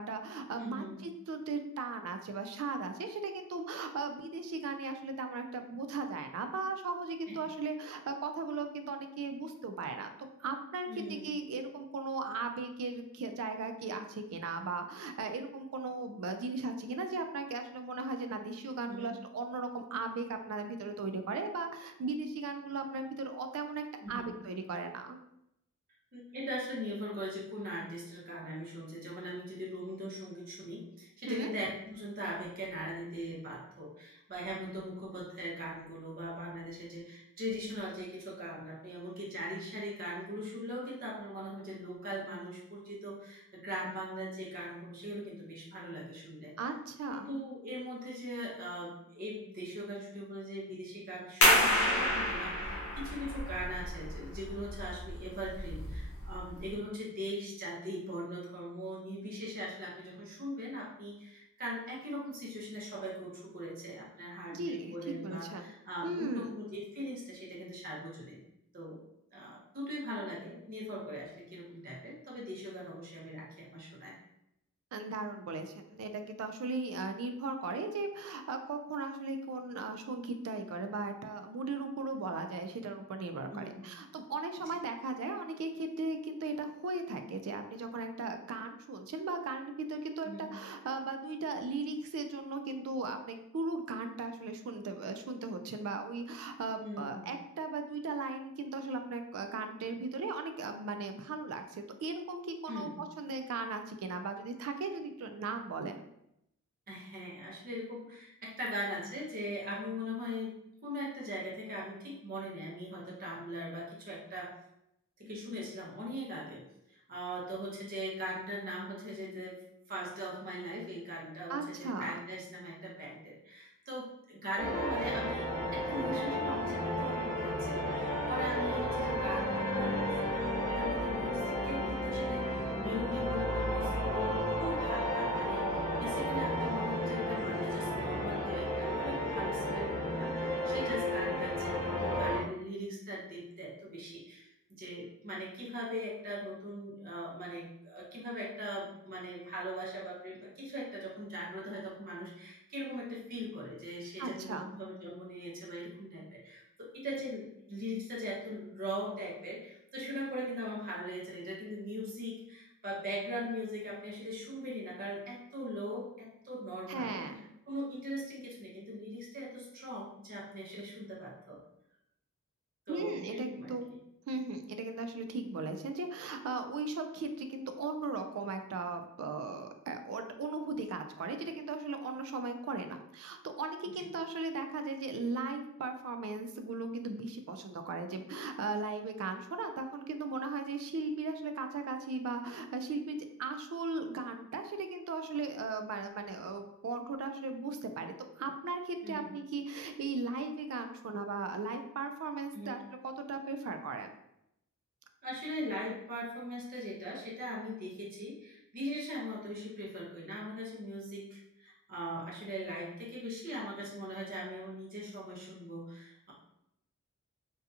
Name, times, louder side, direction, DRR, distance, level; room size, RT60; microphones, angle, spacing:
voice 1, 0.0-25.2 31.3-31.5 46.6-47.4 64.5-65.7 66.0-66.5 74.9-106.0 121.5-122.1 154.2-154.7 166.9-167.5 172.9-173.9 174.3-204.1, right 3 dB, 80° right, 7 dB, 0.3 m, -37 dB
voice 2, 0.6-1.0 7.3-7.4 10.9-11.3 18.8-19.1 24.0-24.3 26.1-46.5 47.1-68.4 68.7-69.0 69.3-74.2 83.5-83.9 90.2-90.5 96.8-97.3 102.7-102.9 106.9-110.6 110.8-114.5 115.2-116.6 116.9-119.6 119.9-167.1 167.7-171.6 172.9-173.8 183.8-184.1 199.0-199.3 202.5-202.8 205.2-216.3, equal, 40° right, -4 dB, 0.7 m, -41 dB
sound 1, 51.4-56.7, left 1 dB, 60° left, 0.7 m, -30 dB
sound 2, 124.6-142.4, equal, 15° left, 1.3 m, -33 dB
2.7 x 2.3 x 2.4 m, 0.78 s
head